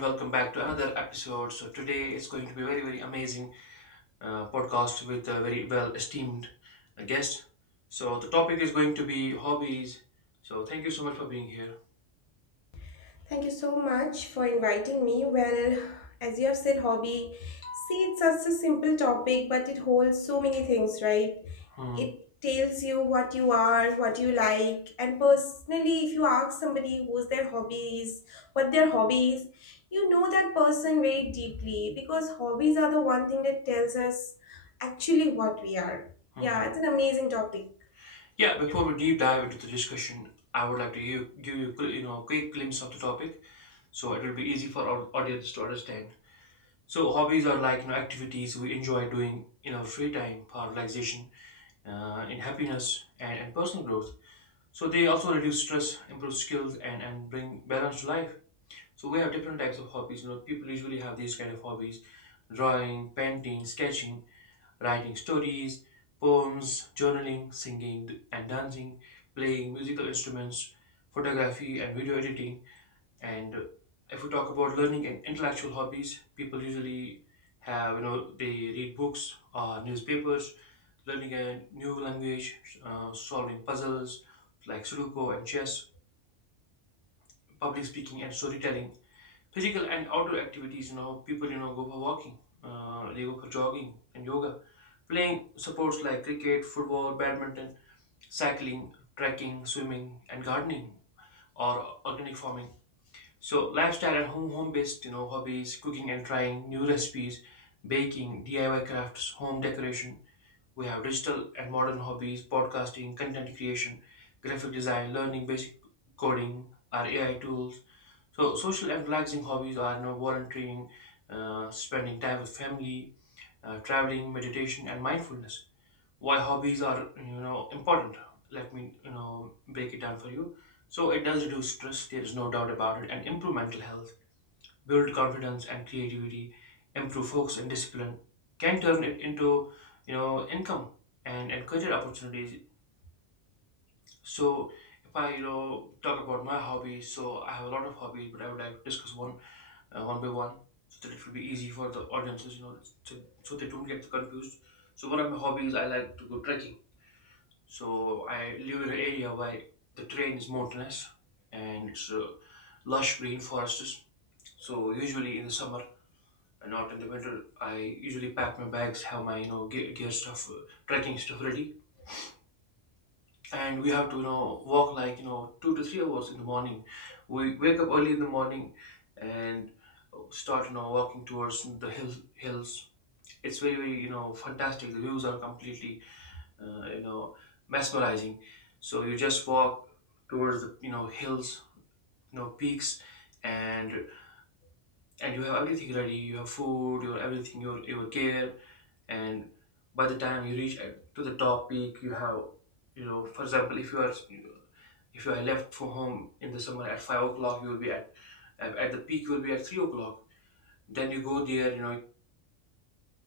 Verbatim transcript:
Welcome back to another episode. So today is going to be a very very amazing uh, podcast with a very well esteemed uh, guest. So the topic is going to be hobbies. So thank you so much for being here. Thank you so much for inviting me. Well, as you have said, hobby. See, it's such a simple topic, but it holds so many things, right? Hmm. It tells you what you are, what you like, and personally, if you ask somebody who's their hobbies, what their hobby is, you know that person very deeply because hobbies are the one thing that tells us actually what we are. Yeah, Hmm. it's an amazing topic. Yeah, before we deep dive into the discussion, I would like to give, give you you know a quick glimpse of the topic, so it will be easy for our audience to understand. So hobbies are like you know activities we enjoy doing in our free time for relaxation, uh, in happiness and, and personal growth. So they also reduce stress, improve skills, and, and bring balance to life. So we have different types of hobbies. You know, people usually have these kind of hobbies: drawing, painting, sketching, writing stories, poems, journaling, singing and dancing, playing musical instruments, photography and video editing. And uh, if we talk about learning and intellectual hobbies, people usually have, you know, they read books or newspapers, learning a new language, uh, solving puzzles like Sudoku and chess, public speaking and storytelling. Physical and outdoor activities, you know, people, you know, go for walking, uh, they go for jogging and yoga, playing sports like cricket, football, badminton, cycling, trekking, swimming, and gardening or organic farming. So lifestyle and home home based, you know, hobbies, cooking and trying new recipes, baking, D I Y crafts, home decoration. We have digital and modern hobbies, podcasting, content creation, graphic design, learning basic coding, our A I tools. So social and relaxing hobbies are you know, volunteering, uh, spending time with family, uh, traveling, meditation, and mindfulness. Why hobbies are you know important? Let me you know break it down for you. So it does reduce stress. There is no doubt about it, and improve mental health, build confidence and creativity, improve focus and discipline. Can turn it into you know income and and career opportunities. So if I you know talk about my hobbies, so I have a lot of hobbies, but I would like to discuss one uh, one by one, so that it will be easy for the audiences, you know, so, so they don't get confused. So one of my hobbies, I like to go trekking. So I live in an area where the terrain is mountainous and it's uh, lush green forests. So usually in the summer and not in the winter, I usually pack my bags, have my you know gear, gear stuff, uh, trekking stuff ready, and we have to you know walk like you know two to three hours in the morning. We wake up early in the morning and start you know walking towards the hill, hills. It's very very you know fantastic. The views are completely uh, you know mesmerizing. So you just walk towards the you know hills, you know peaks, and and you have everything ready. You have food, your everything, your your gear, and by the time you reach at, to the top peak, you have you know for example, if you are if you are left from home in the summer at five o'clock, you will be at at at the peak. You will be at three o'clock. Then you go there, you know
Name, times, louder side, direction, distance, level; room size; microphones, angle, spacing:
voice 1, 0.0-7.4 7.9-10.0 10.4-11.7 17.6-18.3 21.7-22.1 36.4-36.7 37.9-40.3 40.5-46.5 46.9-54.4 54.7-58.3 58.7-64.5 64.8-65.8 66.2-70.7 71.1-72.8 73.2-73.6 74.1-77.2 77.6-80.7 81.1-84.4 84.6-85.8 87.6-88.9 89.1-92.3 92.6-97.7 98.3-98.9 99.2-102.7 103.1-110.2 110.8-115.7 116.2-116.6 116.9-117.8 118.0-118.1 118.4-123.0 123.4-125.6 126.2-134.0 134.9-138.1 138.6-140.9 141.2-142.6 144.2-150.5 151.0-152.8 153.0-154.5 155.0-156.7 157.2-157.4 157.7-159.6 160.1-161.1 161.5-164.0 164.6-165.8 166.6-171.7 172.1-172.3 173.4-179.6 180.1-182.8 183.4-189.7 190.3-191.6 192.3-194.4 195.2-198.8 199.1-199.5 199.9-202.4 203.0-204.4 204.8-204.9 205.1-210.1 210.9-212.0, left 2 dB, 80° left, 1.3 m, -32 dB
voice 2, 13.3-17.6 17.9-21.4 22.0-22.2 22.4-34.2 34.5-36.0 36.4-37.7, left 4 dB, 55° left, 0.4 m, -27 dB
3.5 x 2.2 x 2.3 m
omnidirectional pair, 1.2 m